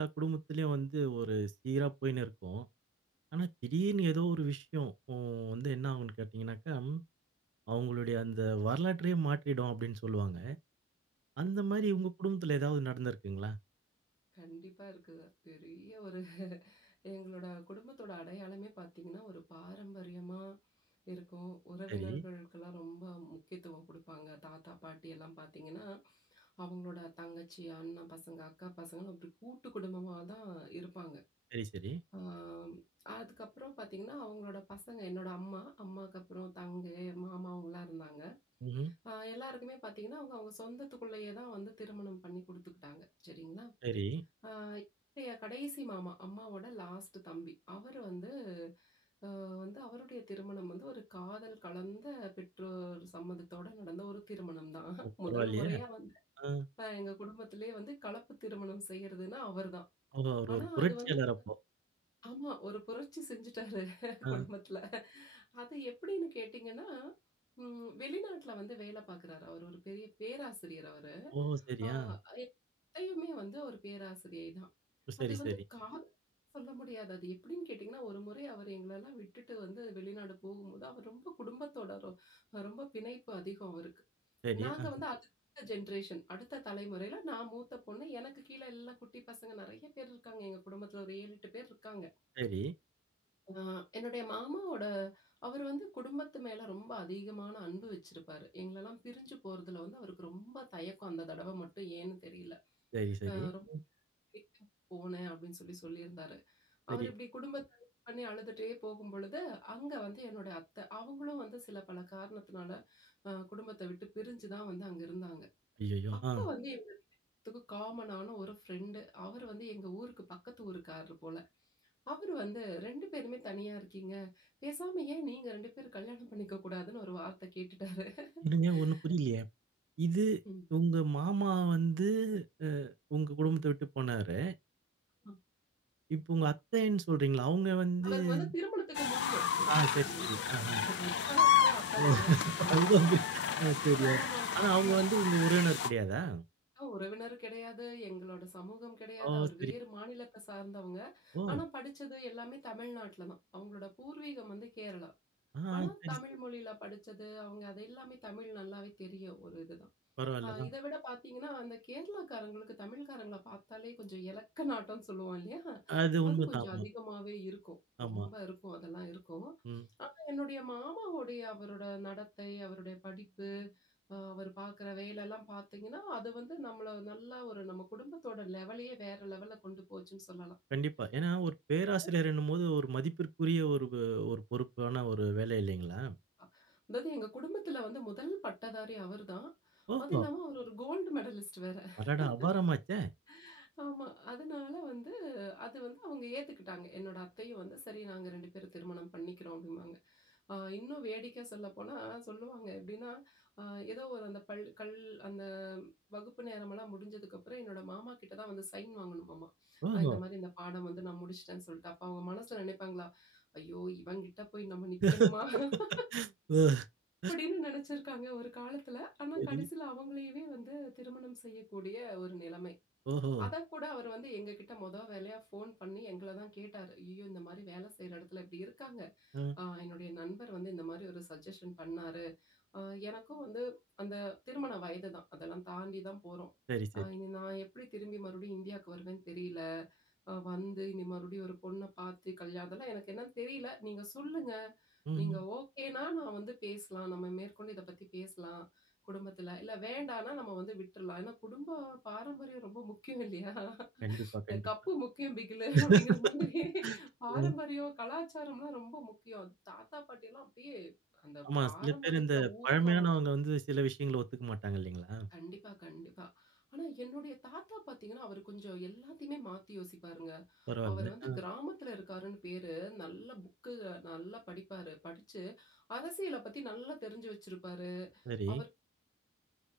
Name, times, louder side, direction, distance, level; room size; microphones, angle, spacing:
voice 1, 0.0-2.7 3.3-7.0 7.7-10.6 11.4-13.6 21.9-22.2 31.5-32.0 38.6-38.9 43.8-44.2 55.3-55.8 56.4-56.7 60.1-61.5 64.2-64.4 71.3-72.1 75.2-75.6 84.4-84.9 92.4-92.7 102.9-103.8 106.9-107.1 115.8-116.4 128.4-129.5 130.0-130.4 130.7-134.5 136.1-138.5 139.7-140.8 142.0-143.2 143.6-144.2 144.6-146.4 149.2-149.7 151.3-151.6 155.5-156.2 160.2-160.7 165.9-166.8 168.0-168.3 169.6-169.9 180.7-186.2 189.9-190.2 192.1-193.1 209.8-210.2 215.0-215.3 216.1-216.2 216.5-216.9 217.2-217.3 219.4-219.7 223.1-223.5 229.3-229.6 236.7-237.0 245.1-245.4 254.0-254.6 255.7-256.0 256.8-256.9 257.3-257.5 261.4-265.3 270.7-271.4 278.3-278.6, right 5 dB, 70° right, 0.4 m, -32 dB
voice 2, 14.3-20.6 21.1-26.0 26.3-31.2 32.1-38.4 39.0-43.7 44.4-44.8 45.2-48.7 49.2-56.1 56.8-59.8 60.5-61.2 62.2-67.1 67.6-71.3 71.8-72.4 72.9-74.7 75.3-76.1 76.5-83.9 84.5-85.2 85.6-92.1 93.5-102.6 103.3-103.7 104.9-106.4 106.9-107.6 108.1-115.5 116.1-116.9 117.4-121.5 122.1-128.3 128.7-129.0 130.4-130.6 135.2-135.4 138.0-143.2 143.7-145.2 146.8-155.1 155.7-159.9 160.4-166.0 166.2-169.5 170.0-173.7 174.1-180.5 186.5-192.5 193.3-216.1 217.3-222.7 223.4-232.3 232.7-236.5 236.9-239.9 240.3-244.7 245.1-247.8 248.1-248.6 249.1-260.9 261.2-263.2 265.3-278.7, equal, 20° left, 1.1 m, -44 dB
sound 1, 138.9-145.9, left 8 dB, 60° left, 0.3 m, -32 dB
3.3 x 3.2 x 2.3 m
head